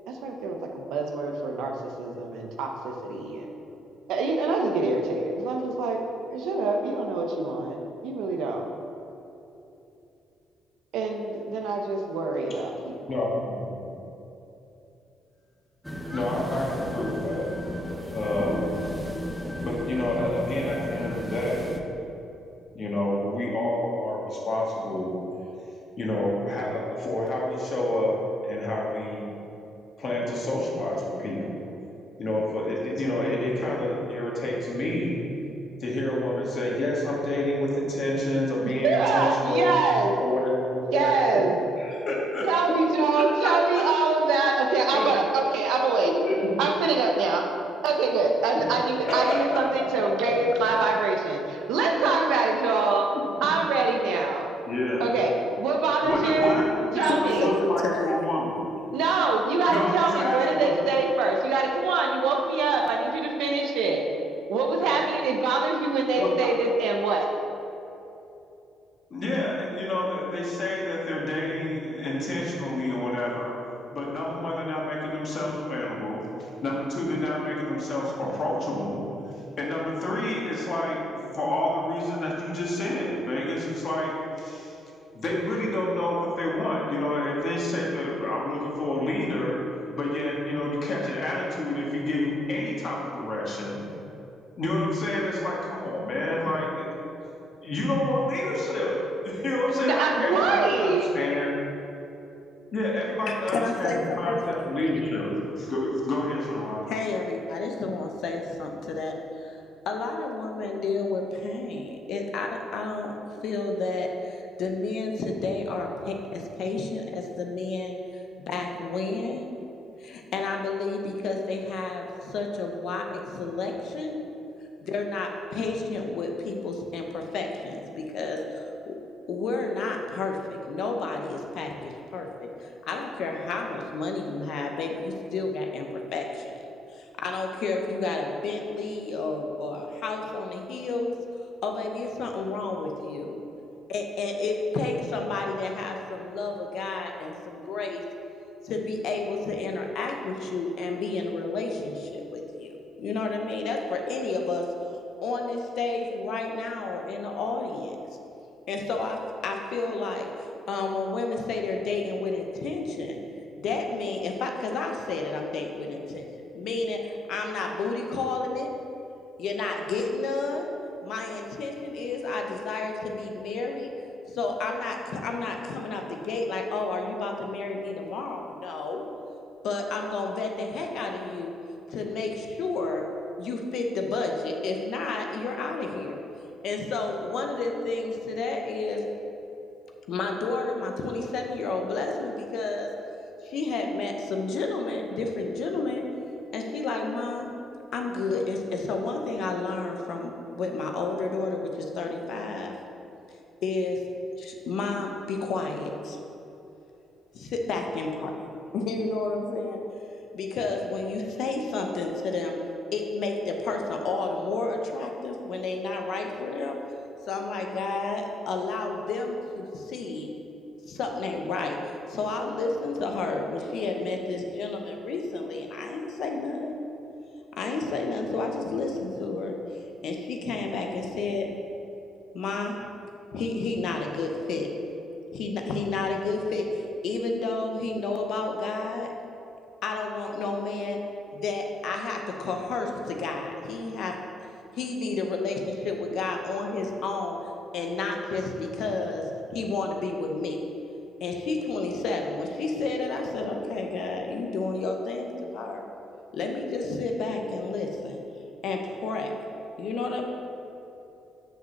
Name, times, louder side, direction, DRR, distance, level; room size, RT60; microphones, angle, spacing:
voice 1, 0.1-3.5 4.1-6.0 6.3-7.8 8.0-8.7 10.9-13.0 38.8-40.2 40.9-41.6 42.4-46.1 46.6-47.5 47.8-54.5 55.0-56.6 56.9-57.5 58.9-64.1 64.5-67.3 96.3-96.6 99.8-101.1, right 3 dB, 90° right, 3 dB, 0.8 m, -25 dB
voice 2, 13.1-13.7 16.1-17.5 18.1-18.7 19.6-21.8 22.7-25.1 26.0-28.2 28.4-29.3 30.0-31.6 32.2-35.2 35.8-39.7 40.2-41.4 41.8-42.8 43.4-43.8 44.9-45.1 46.0-46.5 49.0-49.4 54.7-55.1 56.0-58.6 59.7-60.7 66.1-66.3 69.1-73.5 73.9-76.2 76.6-79.0 79.6-84.7 85.1-89.6 90.0-93.8 94.6-96.9 97.6-101.6 102.7-106.9, left 1 dB, 55° left, -3 dB, 1.9 m, -28 dB
The River Don Engine, 15.8-21.8, equal, ahead, 0.7 m, -34 dB
voice 3, 57.0-57.5 57.8-58.1 103.3-104.5 106.9-109.6 109.9-119.4 120.0-124.2 124.8-129.0 129.3-136.6 136.9-141.1 141.6-143.4 143.9-148.0 148.6-158.0 158.7-163.2 163.6-166.3 166.5-168.7 169.4-170.7 171.0-173.9 174.3-179.0 179.6-181.5 181.9-183.1 183.4-186.2 186.6-189.1 190.1-192.9 193.4-196.1 196.5-197.5 197.9-202.8 203.6-204.0 204.4-206.2 207.3-208.5 208.7-209.8 210.3-212.6 212.9-216.8 217.2-220.3 220.9-226.8 227.6-231.5 232.3-232.8 233.3-234.7 235.3-239.1 239.8-241.0 241.3-244.2 244.7-247.4 247.7-250.6 251.2-255.8 256.3-258.2 258.6-259.4 259.8-260.2, left 3 dB, 75° left, 3 dB, 0.8 m, -31 dB
6.2 x 5.1 x 6.4 m, 2.9 s
cardioid pair, 90°, 0 cm